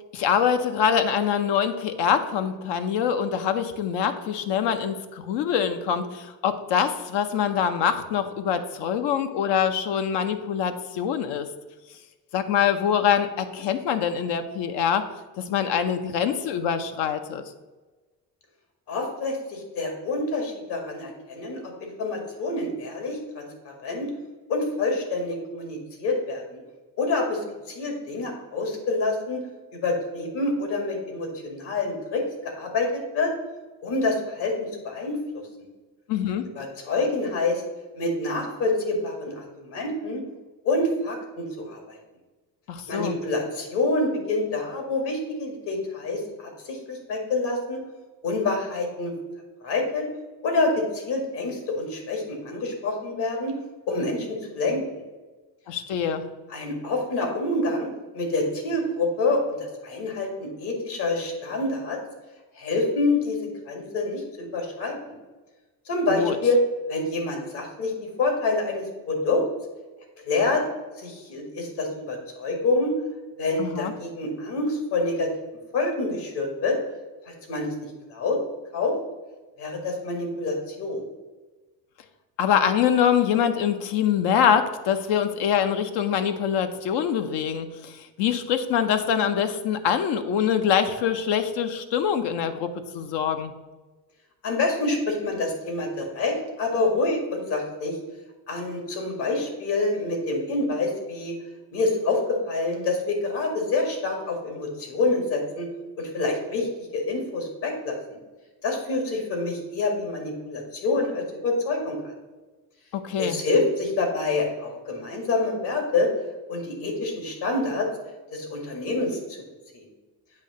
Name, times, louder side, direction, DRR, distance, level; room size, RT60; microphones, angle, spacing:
voice 1, 0.1-11.5 12.3-15.0 15.4-17.4 36.1-36.4 42.7-43.2 55.7-56.2 66.1-66.4 73.6-73.9 82.4-93.5 112.9-113.4, left 8 dB, 90° left, 9 dB, 0.7 m, -24 dB
voice 2, 18.9-24.1 24.5-26.6 27.0-27.4 27.7-29.4 29.8-32.2 32.6-33.3 33.8-35.2 36.6-37.6 38.0-40.2 40.7-42.0 42.9-47.8 48.2-49.1 49.6-50.0 50.4-53.5 53.9-55.0 56.5-62.0 62.6-63.4 63.7-65.2 65.9-66.6 66.9-67.9 68.2-69.4 70.3-70.6 71.0-73.0 73.4-75.3 75.7-76.8 77.3-77.7 78.1-78.4 78.7-78.9 79.6-81.0 94.4-98.0 98.5-101.4 101.7-102.2 102.5-105.7 106.0-108.0 108.6-112.1 113.2-116.1 116.5-117.9 118.3-119.2 119.7-119.8, left 2 dB, 75° left, 2 dB, 2.0 m, -27 dB
8.5 x 2.8 x 6.2 m, 1.2 s
cardioid pair, 115°, 41 cm